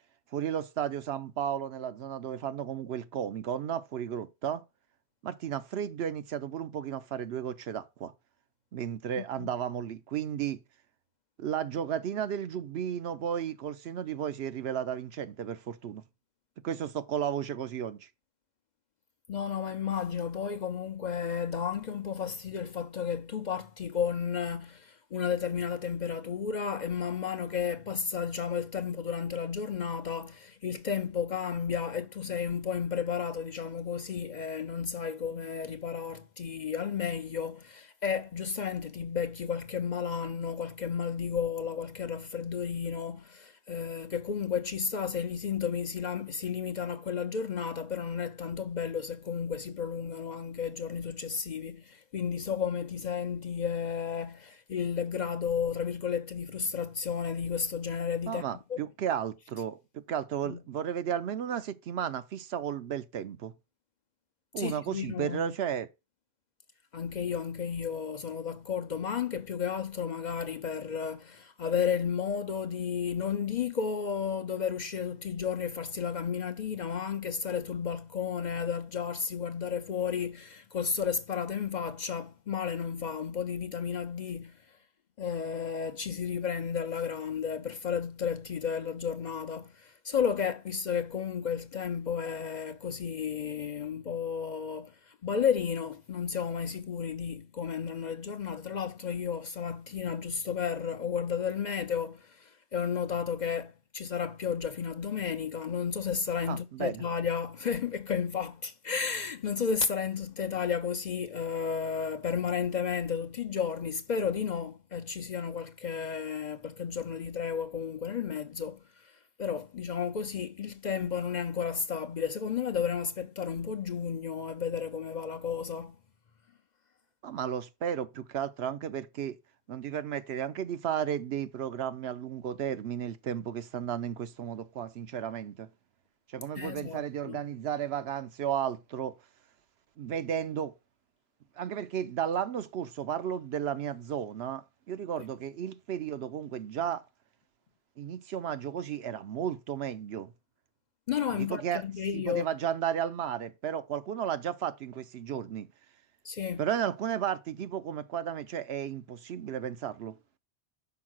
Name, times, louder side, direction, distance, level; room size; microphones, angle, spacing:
voice 1, 0.3-4.6 5.2-8.1 8.7-10.6 11.4-16.0 16.6-18.1 58.3-63.5 64.5-65.9 106.5-107.0 127.2-129.4 129.7-135.7 136.3-139.1 140.0-140.7 141.6-147.0 148.0-150.3 151.3-151.8 152.1-155.7 156.6-160.1, right 9 dB, 75° right, 0.9 m, -33 dB
voice 2, 9.2-9.5 19.3-58.4 58.7-58.8 60.5-60.6 64.6-65.5 66.9-84.8 85.2-126.0 136.6-137.4 151.1-152.4 156.2-156.6, left 7 dB, 55° left, 0.6 m, -33 dB
5.8 x 4.6 x 6.1 m
omnidirectional pair, 1.1 m